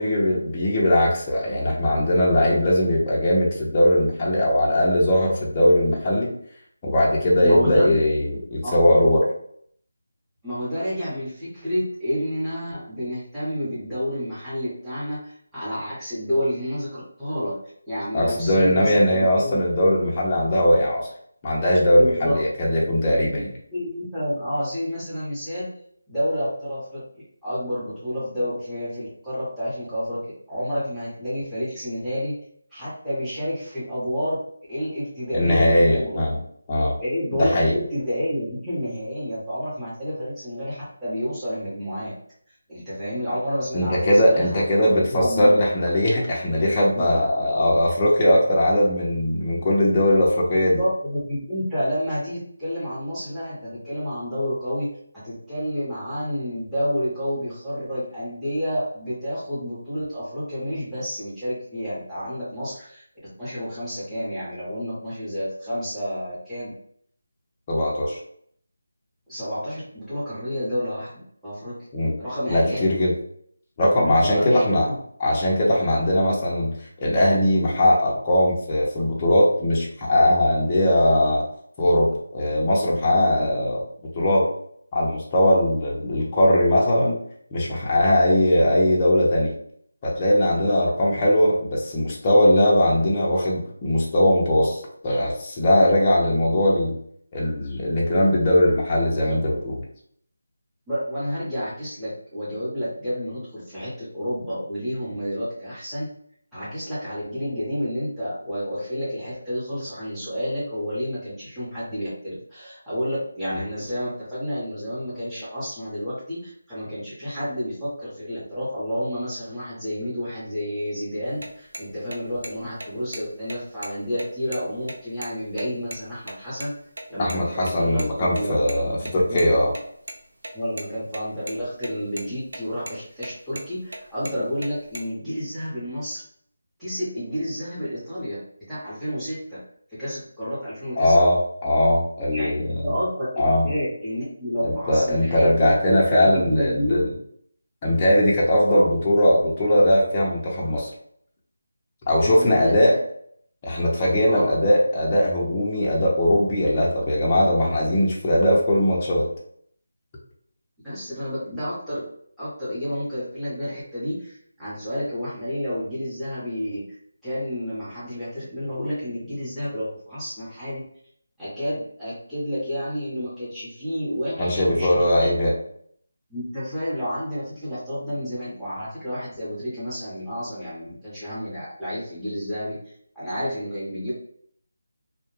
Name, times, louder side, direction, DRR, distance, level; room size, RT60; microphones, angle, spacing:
voice 1, 0.0-6.3 6.8-9.2 18.1-21.1 21.4-23.5 35.3-36.4 36.7-36.9 37.4-37.7 43.7-50.8 67.7-68.2 71.9-72.2 72.5-73.1 73.8-74.9 75.2-76.7 77.0-81.4 81.8-83.8 84.2-84.5 84.9-87.2 87.5-89.5 90.0-96.9 97.3-99.8 127.2-129.7 141.0-142.8 143.4-143.7 144.6-147.0 147.8-150.9 152.1-152.9 153.6-159.3 174.4-175.5, left 1 dB, 20° left, -5 dB, 0.5 m, -20 dB
voice 2, 7.2-7.9 8.6-8.7 10.4-17.6 17.9-19.6 21.9-22.3 23.1-23.4 23.7-25.7 26.1-27.0 27.4-32.3 32.7-34.4 34.7-36.2 37.0-42.1 42.7-44.5 44.8-45.6 46.9-47.0 50.8-54.9 55.2-63.0 63.4-66.7 69.3-71.8 72.2-72.8 74.0-74.9 100.9-106.1 106.5-126.7 127.1-128.5 129.3-129.5 130.5-136.2 136.8-138.4 138.7-139.6 140.0-141.3 142.3-142.5 142.8-143.1 143.3-147.0 148.7-148.9 152.2-153.0 154.2-154.5 160.8-162.1 162.4-166.8 167.2-170.8 171.4-175.1 176.3-182.8 183.1-184.1, equal, ahead, -14 dB, 0.8 m, -29 dB
sound 1, 121.3-126.3 126.6-126.7 127.0-127.1 127.3-127.4 127.7-127.8 128.0-128.1 128.4-129.4 129.7-130.2 130.4-131.2 131.5-131.9 132.2-132.6 132.9-133.0 133.2-133.6 133.9-135.1, right 1 dB, 70° right, 0.5 m, -36 dB
2.2 x 2.1 x 3.1 m, 0.64 s
figure-of-eight pair, 170°, 0 cm